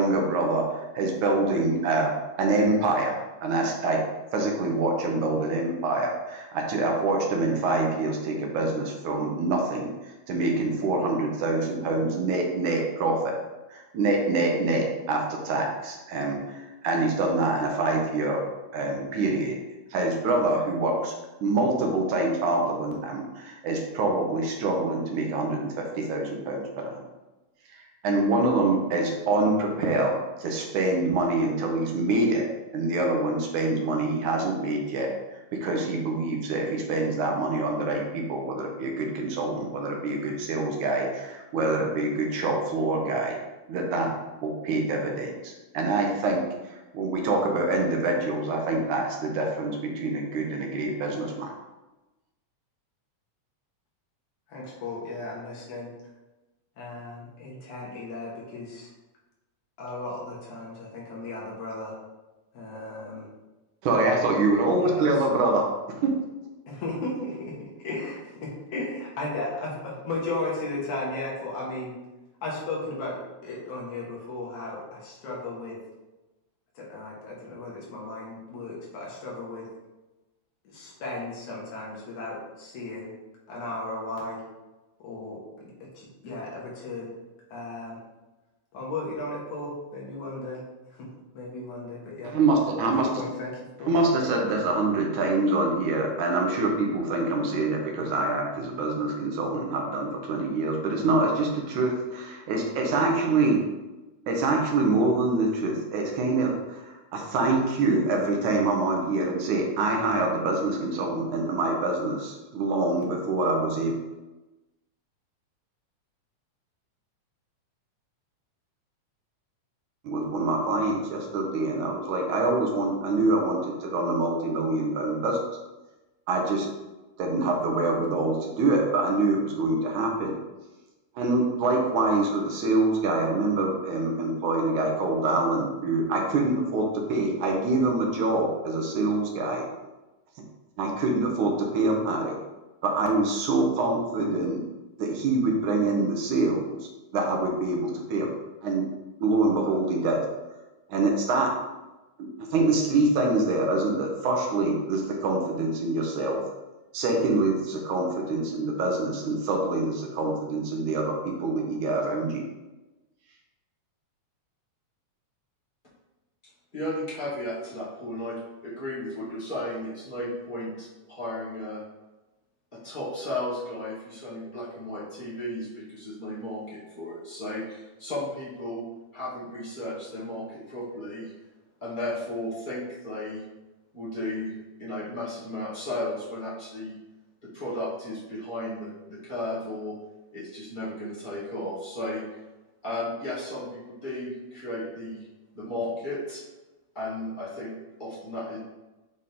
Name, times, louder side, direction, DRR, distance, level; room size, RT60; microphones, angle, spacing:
voice 1, 0.0-2.1 2.4-4.0 4.3-9.9 10.3-13.3 13.7-18.4 18.7-19.6 19.9-21.1 21.4-27.0 28.0-30.1 30.4-32.5 32.7-43.4 43.7-44.1 44.4-46.4 46.7-51.5 63.8-66.1 92.2-93.1 93.9-103.6 104.3-113.9 120.0-125.4 126.3-126.7 127.2-130.4 131.2-139.7 140.8-142.3 142.8-144.6 145.0-146.8 147.1-148.3 148.6-148.8 149.2-150.2 150.9-151.5 152.2-156.4 156.9-162.4, right 2 dB, 80° right, 1 dB, 2.5 m, -25 dB
voice 2, 54.5-55.9 56.8-58.9 59.8-61.9 62.5-63.3 64.8-65.0 66.7-71.9 72.4-75.8 76.7-79.7 80.6-83.1 83.5-84.4 85.0-87.1 87.5-88.0 88.7-90.6 90.9-91.1 91.3-92.3 93.1-93.5 93.8-93.9, left 2 dB, 75° left, -4 dB, 3.1 m, -35 dB
voice 3, 166.7-171.8 172.7-178.8 179.1-181.3 181.8-183.4 183.9-186.9 187.5-190.0 190.3-192.4 192.8-195.2 195.5-196.4 196.9-197.7 198.0-198.6, left 1 dB, 20° left, -8 dB, 2.0 m, -34 dB
8.0 x 4.5 x 3.7 m, 1.1 s
omnidirectional pair, 3.4 m